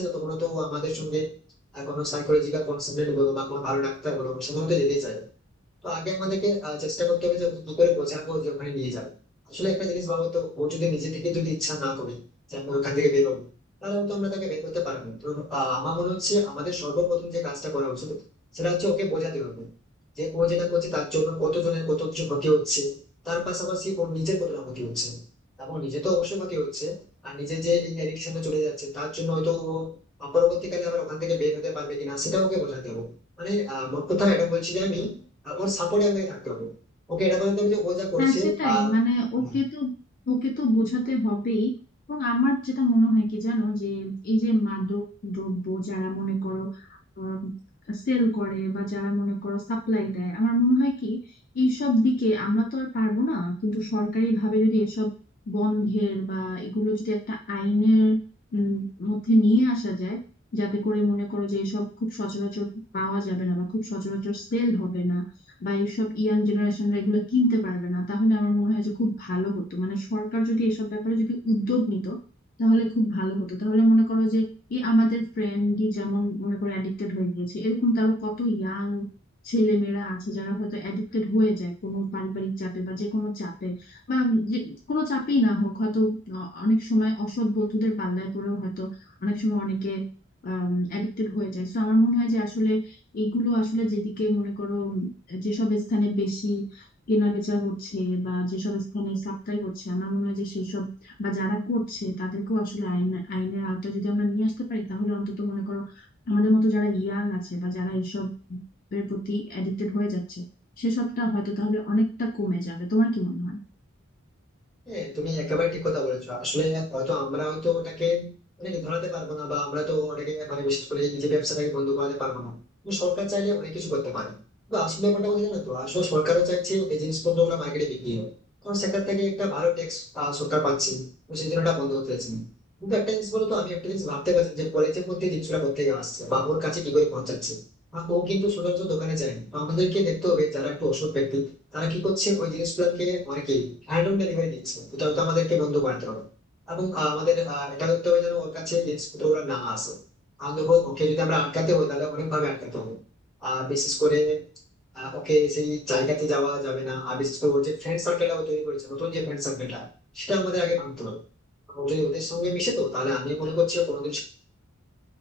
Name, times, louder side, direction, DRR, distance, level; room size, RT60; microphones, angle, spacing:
voice 1, 0.0-1.4 1.7-5.3 5.8-9.1 9.5-12.2 12.5-13.5 13.8-18.2 18.5-19.7 20.2-25.2 25.6-36.7 37.1-38.9 114.9-118.3 118.6-122.6 122.8-124.4 124.7-128.3 128.6-132.5 132.8-137.6 137.9-146.3 146.7-150.0 150.4-153.0 153.4-154.5 154.9-159.9 160.1-161.2 161.7-164.2, left 2 dB, ahead, -4 dB, 0.8 m, -26 dB
voice 2, 38.2-39.9 40.3-41.7 42.1-46.7 47.2-47.5 47.9-51.2 51.6-55.1 55.5-58.2 58.5-60.2 60.5-65.2 65.6-72.2 72.6-74.4 74.7-79.0 79.4-88.9 89.2-90.0 90.4-92.8 93.1-105.9 106.3-108.6 108.9-110.4 110.8-113.6, equal, 40° left, 1 dB, 0.4 m, -25 dB
2.8 x 2.0 x 2.6 m, 0.34 s
head